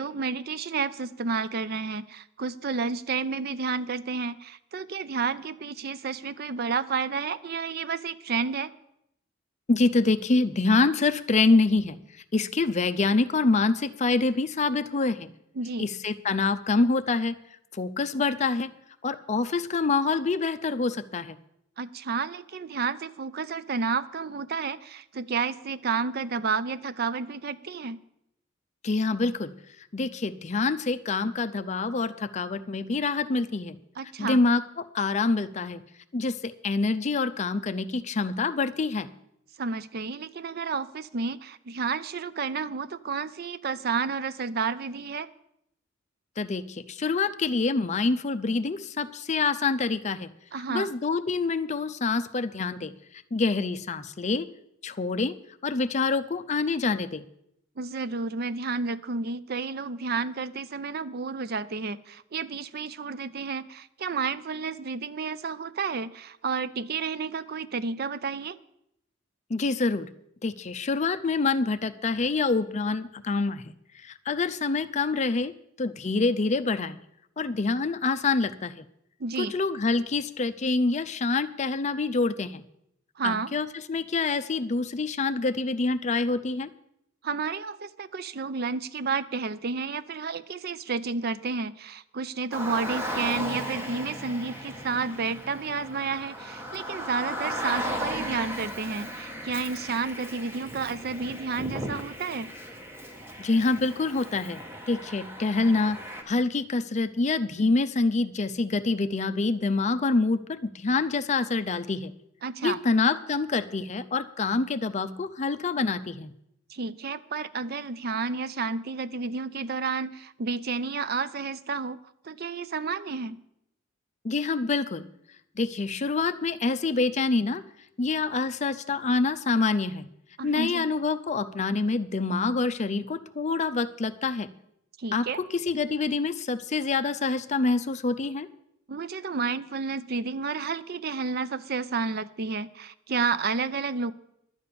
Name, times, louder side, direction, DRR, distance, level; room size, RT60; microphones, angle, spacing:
voice 1, 0.0-8.7 15.6-15.9 21.8-28.0 34.0-34.4 39.6-45.3 50.5-50.9 57.8-68.6 79.2-79.5 83.2-83.5 87.2-102.5 112.4-112.8 116.7-122.0 122.2-123.4 130.4-130.9 135.0-135.4 138.9-144.1, right 4 dB, 50° right, 15 dB, 0.5 m, -31 dB
voice 2, 9.7-12.0 12.3-15.3 15.8-17.3 17.7-18.7 19.0-21.4 28.8-29.5 29.9-33.8 34.2-35.8 36.1-39.1 46.4-50.3 50.7-52.9 53.3-54.5 54.8-55.3 55.6-57.2 69.5-70.1 70.4-73.7 74.0-77.0 77.4-78.8 79.4-82.6 83.2-86.7 103.4-104.6 104.9-106.0 106.3-112.1 112.6-116.3 124.2-125.0 125.6-127.6 128.0-130.1 130.4-134.5 135.1-138.5, left 3 dB, 35° left, 12 dB, 0.5 m, -26 dB
Car, 92.5-106.2, equal, 10° right, 1.5 m, -36 dB
11.5 x 8.6 x 6.8 m, 0.77 s
head